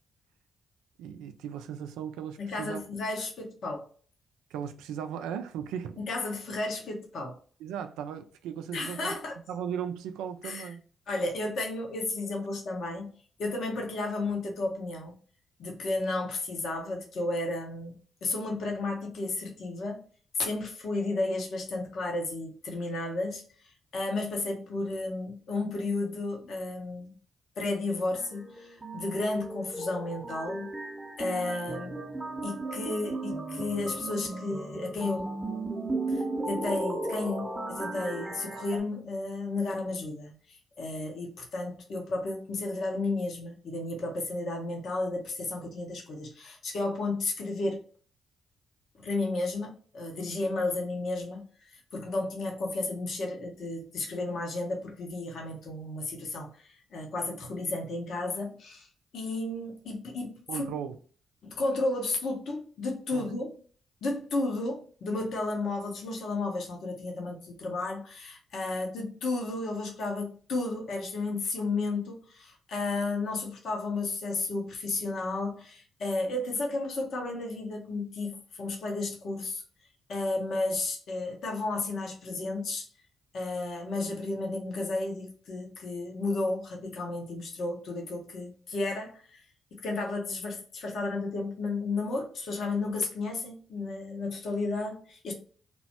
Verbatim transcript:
E, e tive a sensação que elas Em casa de precisavam, Ferreiros, Espeto de Pau. que elas precisavam, ah, o quê? Em casa de Ferreiros, Espeto de Pau. Exato, tava, fiquei com a sensação que elas precisavam de ir a um psicólogo também. Olha, eu tenho esses exemplos também. Eu também partilhava muito a tua opinião de que não precisava, de que eu era. Eu sou muito pragmática e assertiva, sempre fui de ideias bastante claras e determinadas, ah, mas passei por hum, um período hum, pré-divórcio de grande confusão mental, hum, e que, e que as pessoas que, a quem eu tentei, de quem eu tentei socorrer-me, eh, negaram-me ajuda. Eh, e, portanto, eu própria comecei a duvidar de mim mesma e da minha própria sanidade mental e da percepção que eu tinha das coisas. Cheguei ao ponto de escrever para mim mesma, eh, dirigir e-mails a mim mesma, porque não tinha a confiança de mexer, de, de escrever numa agenda, porque vivia realmente uma situação eh, quase aterrorizante em casa. E, e, e fui Controle. de controle absoluto de Ah, tudo, de tudo, do meu telemóvel, dos meus telemóveis, na altura tinha também do trabalho, ah, de tudo, eu vasculhava tudo, era extremamente ciumento, ah, não suportava o meu sucesso profissional. Ah, atenção que é uma pessoa que está bem na vida contigo, fomos colegas de curso, ah, mas ah, estavam lá sinais presentes, ah, mas a partir do momento em que me casei, eu digo-te que mudou radicalmente e mostrou tudo aquilo que, que era e que tentava disfar- disfarçar durante o tempo de namoro. As pessoas realmente nunca se conhecem na, na totalidade. Este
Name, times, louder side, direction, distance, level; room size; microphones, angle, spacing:
voice 1, 1.0-2.8 4.5-6.0 7.6-9.1 9.5-10.8 60.5-61.0 63.1-63.3, right 8 dB, 80° right, 0.3 m, -37 dB
voice 2, 2.4-3.9 6.0-7.4 8.7-9.4 10.4-10.7 11.1-13.1 13.4-15.1 15.6-20.0 20.3-27.1 27.6-30.7 31.2-32.0 32.4-35.3 36.1-47.8 48.9-58.9 59.1-60.7 61.4-63.5 64.0-79.6 80.1-82.9 83.3-89.4 89.7-95.3, left 2 dB, 65° left, 0.8 m, -33 dB
sound 1, 28.1-38.8, right 2 dB, 15° right, 0.7 m, -36 dB
3.0 x 2.0 x 2.8 m
hypercardioid pair, 45°, 0 cm